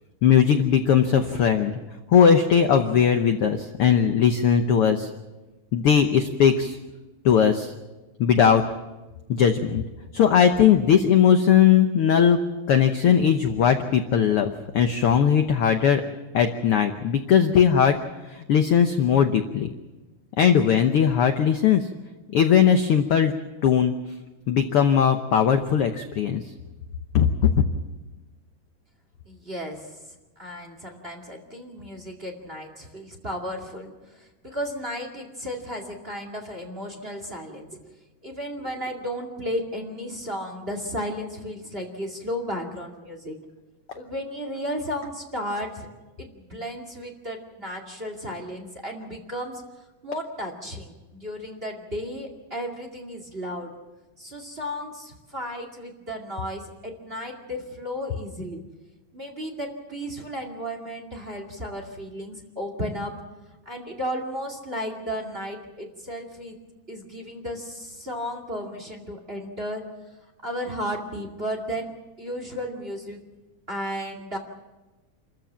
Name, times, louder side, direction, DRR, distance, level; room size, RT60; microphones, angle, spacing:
voice 1, 0.2-1.8 2.1-5.1 5.7-6.8 7.2-7.7 8.2-8.6 9.3-9.8 10.1-12.4 12.7-16.0 16.3-17.9 18.3-19.7 20.4-21.9 22.3-23.3 23.6-23.9 24.5-26.4 27.1-27.3, left 8 dB, 75° left, 7 dB, 1.3 m, -19 dB
voice 2, 29.3-30.0 30.4-37.8 38.2-43.4 43.9-45.9 46.2-49.6 50.0-53.7 54.2-58.6 59.1-63.2 63.7-66.6 66.9-69.8 70.4-73.2 73.7-74.4, equal, 20° right, 4 dB, 1.9 m, -34 dB
27.5 x 14.5 x 7.4 m, 1.1 s
omnidirectional pair, 3.9 m